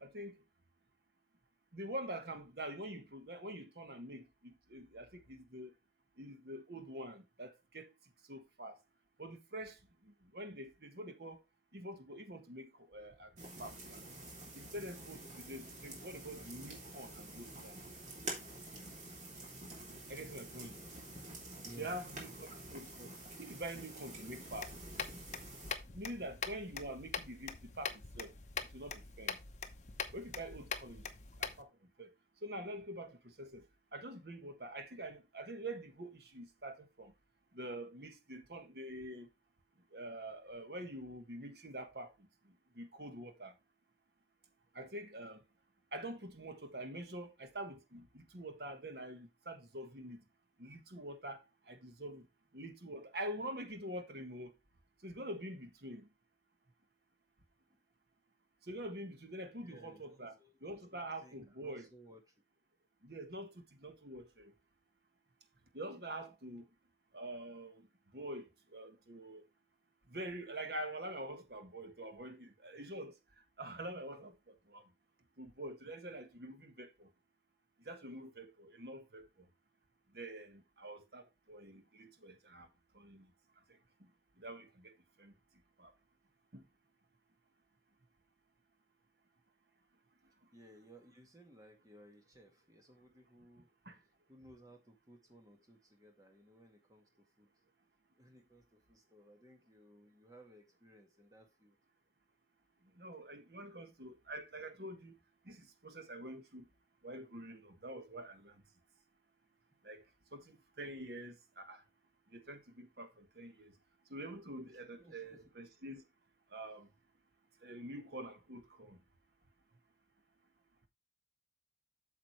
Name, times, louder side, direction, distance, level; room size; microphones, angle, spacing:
voice 1, 0.0-0.4 1.7-5.7 6.2-7.9 8.3-8.8 9.2-9.8 10.3-11.4 11.7-13.3 13.6-14.0 14.5-17.8 20.1-20.8 21.8-23.1 23.4-24.7 25.9-28.3 28.7-29.4 30.1-31.1 31.4-31.7 32.0-32.1 32.4-33.6 33.9-37.1 37.5-39.3 39.9-42.1 42.8-43.5 44.7-45.4 45.9-50.2 50.6-51.4 51.7-52.2 52.5-54.5 55.0-56.1 58.7-61.9 63.0-64.5 65.7-66.6 67.1-67.8 68.1-68.5 68.7-69.4 70.1-73.1 73.6-74.8 75.4-77.1 77.9-79.3 80.1-82.7 82.9-83.3 84.4-84.9 85.2-85.3 85.8-85.9 86.5-86.6 93.8-93.9 103.0-105.2 105.5-106.6 107.0-108.5 109.8-110.0 110.3-111.8 112.3-113.7 114.1-116.0 116.5-116.9 117.6-119.0, right 1 dB, 65° right, 1.4 m, -46 dB
sound 1, 13.4-25.7, right 2 dB, 40° right, 2.7 m, -48 dB
voice 2, 21.6-22.0 57.7-57.8 59.6-62.3 65.5-65.6 90.5-93.7 94.3-97.5 98.2-101.8 109.7-109.8 115.0-115.4, right 1 dB, 20° right, 1.8 m, -60 dB
sound 2, 24.5-31.6, left 6 dB, 40° left, 0.9 m, -43 dB
8.6 x 6.6 x 3.2 m
head